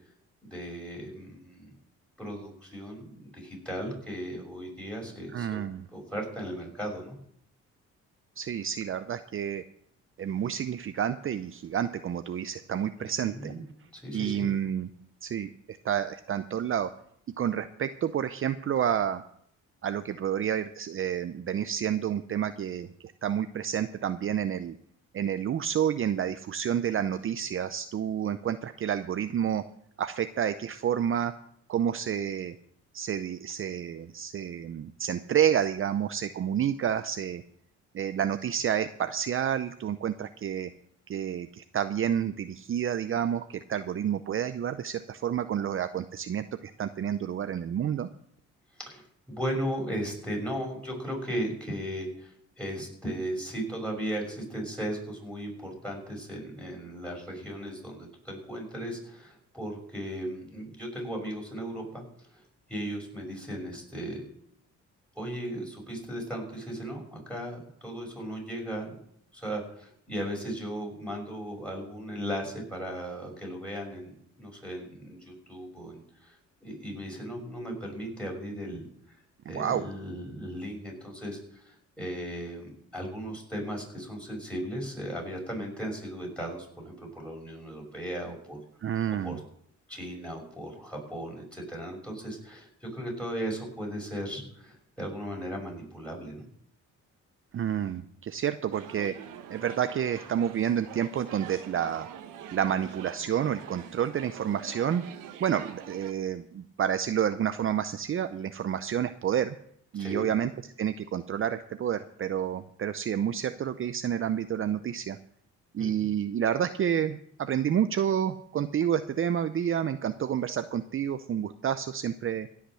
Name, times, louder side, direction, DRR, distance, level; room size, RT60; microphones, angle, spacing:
voice 1, 0.4-1.7 2.2-5.6 5.9-7.2 13.2-13.6 13.9-14.5 48.8-62.3 62.7-64.2 65.1-69.0 69.3-79.2 79.5-88.6 89.2-89.4 89.9-96.4 110.0-110.3 115.8-116.0, equal, 5° left, 0 dB, 6.3 m, -36 dB
voice 2, 5.3-5.9 8.4-9.6 10.2-13.5 14.1-14.9 15.2-16.9 17.4-19.2 19.8-24.8 25.1-29.6 30.0-31.3 31.7-32.6 32.9-37.4 37.9-40.7 41.1-48.1 79.5-79.9 88.8-89.4 97.5-99.1 99.5-102.1 102.5-105.0 105.4-109.5 109.9-110.5 110.8-115.2 115.7-122.5, right 9 dB, 45° right, 11 dB, 0.6 m, -29 dB
sound 1, 98.7-106.1, right 9 dB, 85° right, 1.3 m, -45 dB
16.5 x 5.8 x 7.6 m, 0.68 s
cardioid pair, 90°, 30 cm